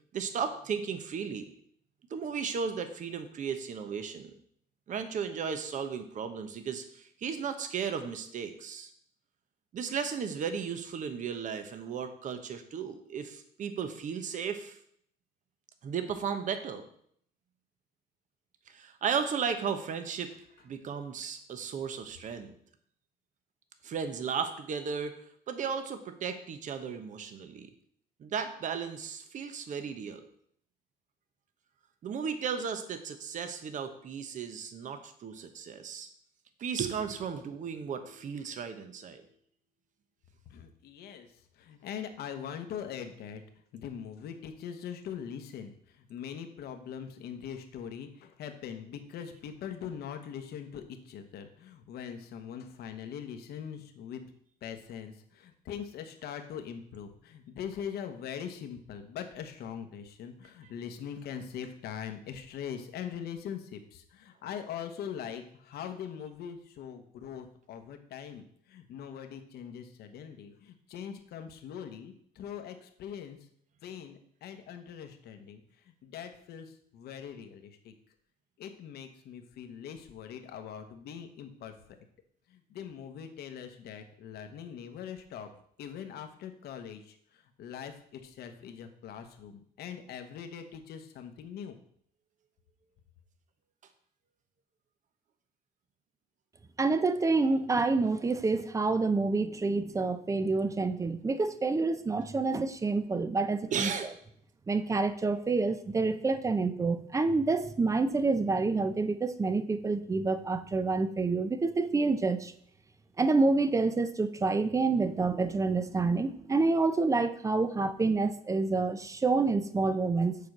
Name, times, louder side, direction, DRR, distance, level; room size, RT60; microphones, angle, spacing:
voice 1, 0.1-1.4 2.1-4.3 4.9-8.9 9.7-14.8 15.8-16.8 18.7-20.3 20.6-22.5 23.8-25.2 25.5-27.7 28.2-30.2 32.0-36.1 36.6-39.2 103.7-104.1, right 6 dB, 50° right, 9 dB, 1.0 m, -35 dB
voice 2, 40.5-41.3 41.6-43.4 43.7-54.3 54.6-73.4 73.8-75.6 76.0-77.9 78.6-81.7 82.5-85.5 85.8-91.8, left 8 dB, 70° left, 7 dB, 1.1 m, -42 dB
voice 3, 96.8-103.9 104.7-112.5 113.2-120.4, right 3 dB, 20° right, 11 dB, 0.6 m, -28 dB
6.8 x 4.6 x 6.5 m, 0.65 s
cardioid pair, 110°, 17 cm